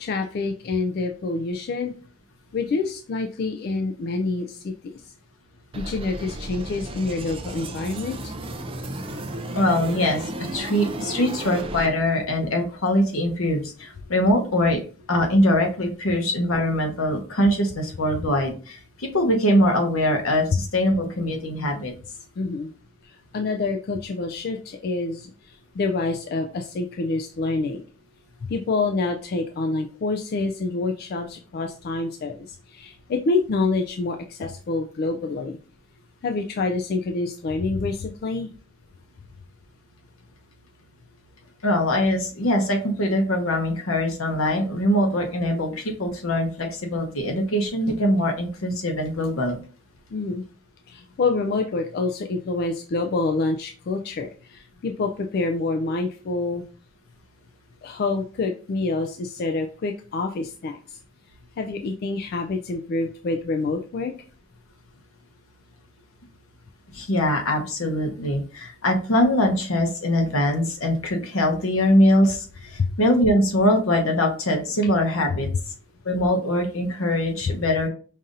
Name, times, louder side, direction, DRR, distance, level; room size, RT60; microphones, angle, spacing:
voice 1, 0.0-1.9 2.5-4.9 5.7-8.3 20.5-20.6 22.4-22.7 23.3-27.8 28.4-35.6 36.2-38.5 50.1-50.4 50.9-56.6 57.8-61.0 61.6-64.1 72.8-72.9, left 3 dB, 50° left, 4 dB, 0.3 m, -27 dB
sound 1, 5.7-11.9, right 1 dB, 25° right, 0.4 m, -33 dB
voice 2, 9.5-14.8 15.1-21.9 41.6-49.6 66.9-75.5 76.0-77.9, left 1 dB, 80° left, 3 dB, 0.9 m, -22 dB
5.4 x 2.5 x 2.5 m, 0.39 s
head